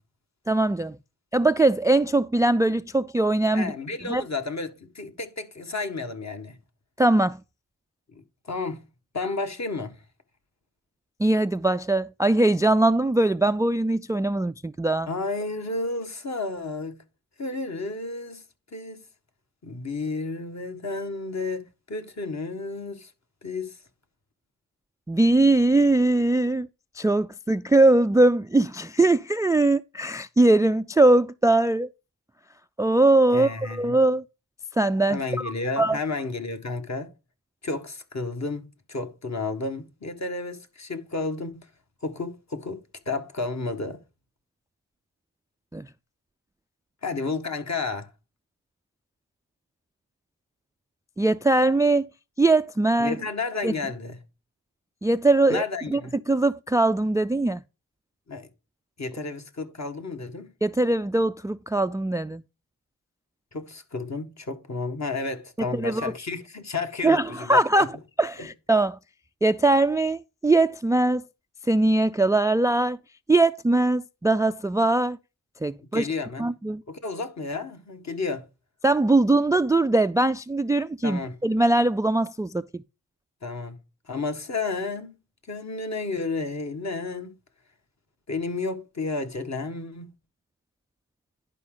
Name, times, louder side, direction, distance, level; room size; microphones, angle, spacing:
voice 1, 0.5-1.0 1.3-3.7 4.0-4.2 7.0-7.4 11.2-15.1 25.1-26.7 27.0-31.9 32.8-34.2 34.8-36.0 45.7-45.9 51.2-52.1 52.4-53.2 53.6-53.7 55.0-55.6 55.9-56.0 56.3-57.6 60.6-62.4 65.6-66.1 67.0-67.9 68.2-69.0 69.4-71.2 71.7-73.0 73.3-75.2 75.6-76.1 76.4-76.8 78.8-82.6, right 2 dB, 10° right, 0.3 m, -21 dB
voice 2, 3.5-6.6 8.1-8.2 8.5-8.8 9.1-10.0 15.1-17.0 17.4-18.4 18.7-19.0 19.6-23.1 23.4-23.8 33.3-34.0 35.1-37.1 37.6-38.6 38.9-41.7 42.0-44.0 47.0-48.1 53.0-54.2 55.5-56.2 58.3-58.5 59.0-60.5 63.5-67.6 68.4-68.5 75.9-76.5 76.9-78.4 81.0-81.3 83.4-83.8 84.1-85.2 85.5-87.4 88.3-90.1, left 3 dB, 45° left, 1.6 m, -31 dB
11.0 x 5.0 x 3.8 m
cardioid pair, 45°, 38 cm